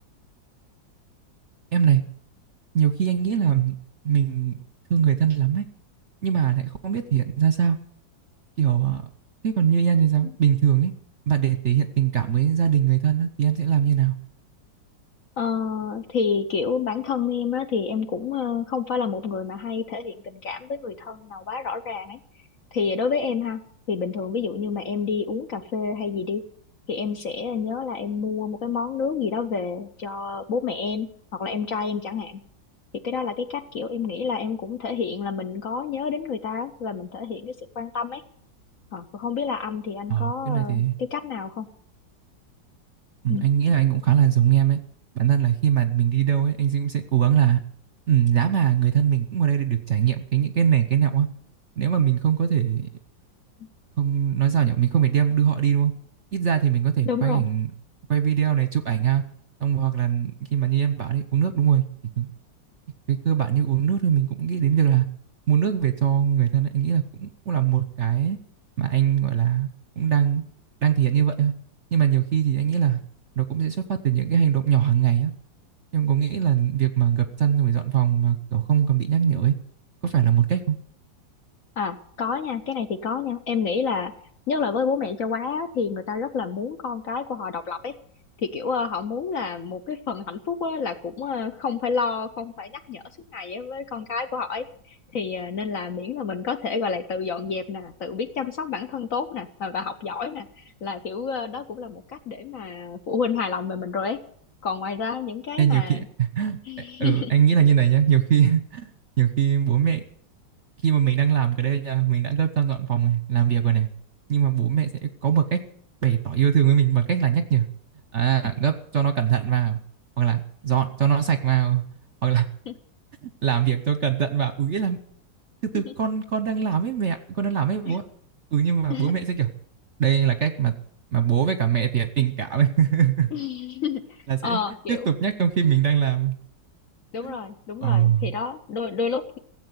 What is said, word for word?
Em này, nhiều khi anh nghĩ là mình thương người thân lắm ấy, nhưng mà lại không biết thể hiện ra sao. Kiểu ờ, thế còn như em thì sao? Bình thường ấy, và để thể hiện tình cảm với gia đình người thân á, thì em sẽ làm như nào? Ờ, thì kiểu bản thân em á thì em cũng ờ, không phải là một người mà hay thể hiện tình cảm với người thân nào quá rõ ràng ấy. Thì đối với em ha, thì bình thường ví dụ như mà em đi uống cà phê hay gì đi, thì em sẽ nhớ là em mua một cái món nước gì đó về cho bố mẹ em hoặc là em trai em chẳng hạn. Thì cái đó là cái cách kiểu em nghĩ là em cũng thể hiện là mình có nhớ đến người ta và mình thể hiện cái sự quan tâm ấy. Ờ, không biết là anh thì anh Ờ, có thế là ờ, thế. cái cách nào không? Ừ, Ừ. anh nghĩ là anh cũng khá là giống em ấy. Bản thân là khi mà mình đi đâu ấy, anh cũng sẽ cố gắng là ừ, giá mà người thân mình cũng vào đây để được trải nghiệm cái những cái này cái nọ á. Nếu mà mình không có thể không nói sao nhỉ, mình không phải đem đưa họ đi đúng không, ít ra thì mình có thể Đúng quay rồi. ảnh, quay video này, chụp ảnh ha, xong hoặc là khi mà như em bảo đấy uống nước, đúng rồi, thì cái cơ bản như uống nước thì mình cũng nghĩ đến việc là mua nước về cho người thân ấy. Anh nghĩ là cũng, cũng là một cái mà anh gọi là cũng đang đang thể hiện như vậy thôi. Nhưng mà nhiều khi thì anh nghĩ là nó cũng sẽ xuất phát từ những cái hành động nhỏ hàng ngày á. Em có nghĩ là việc mà gập chăn rồi dọn phòng mà kiểu không còn bị nhắc nhở ấy có phải là một cách không? À, có nha, cái này thì có nha. Em nghĩ là nhất là với bố mẹ châu Á á, thì người ta rất là muốn con cái của họ độc lập ấy. Thì kiểu ờ, họ muốn là một cái phần hạnh phúc á, là cũng ờ, không phải lo, không phải nhắc nhở suốt ngày á, với con cái của họ ấy. Thì ờ, nên là miễn là mình có thể gọi là tự dọn dẹp nè, tự biết chăm sóc bản thân tốt nè và và học giỏi nè, là kiểu ờ, đó cũng là một cách để mà phụ huynh hài lòng về mình rồi ấy. Còn ngoài ra những cái Ê, nhiều khi mà ừ, anh nghĩ là như này nhá, nhiều khi nhiều khi bố mẹ, khi mà mình đang làm cái đây nha, mình đã gấp sang dọn phòng này, làm việc rồi này, nhưng mà bố mẹ sẽ có một cách bày tỏ yêu thương với mình bằng cách là nhắc nhở, à gấp cho nó cẩn thận vào, hoặc là dọn cho nó sạch vào, hoặc là làm việc cho cẩn thận vào. Ừ, nghĩa là từ từ con con đang làm ấy mẹ, con đang làm ấy bố. Ừ, nhưng mà bố mẹ sẽ kiểu đây là cách mà mà bố với cả mẹ thì tình cảm ấy. Là sẽ ờ tiếp tục kiểu nhắc trong khi mình đang làm. đúng rồi, đúng Ờ. rồi, thì đó đôi đôi lúc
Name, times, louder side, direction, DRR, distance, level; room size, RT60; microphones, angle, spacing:
voice 1, 2.7-3.7 4.0-4.6 4.9-5.6 6.2-7.8 8.6-9.0 9.4-10.9 11.3-14.1 40.1-40.9 43.2-44.8 45.1-47.6 48.1-51.3 51.8-52.9 54.0-55.9 56.3-57.7 58.1-59.2 59.6-61.8 62.2-62.3 63.1-65.1 65.5-68.4 68.8-69.7 70.0-70.4 70.8-71.5 71.9-73.0 73.4-75.3 75.9-79.6 80.0-80.8 105.6-106.6 107.0-108.9 109.2-110.0 110.8-113.9 114.3-115.6 116.0-117.6 118.1-119.8 120.2-121.8 122.2-122.5 123.2-125.0 125.6-128.0 128.5-129.5 130.0-130.7 131.1-133.3 134.3-134.6 134.9-136.4 137.2-137.4 137.8-138.3, right 9 dB, 50° right, 9 dB, 1.0 m, -21 dB
voice 2, 15.4-22.2 22.7-23.6 23.9-26.4 26.9-32.4 33.0-38.2 38.9-41.7 43.3-43.5 57.0-57.5 81.8-84.1 84.5-87.9 88.4-93.0 93.3-104.2 104.6-106.1 106.7-107.3 118.4-118.5 122.7-122.8 125.7-125.9 127.9-128.0 128.9-129.1 133.3-135.1 137.1-139.4, left 5 dB, 55° left, 8 dB, 1.1 m, -29 dB
16.5 x 8.1 x 9.6 m, 0.63 s
omnidirectional pair, 2.0 m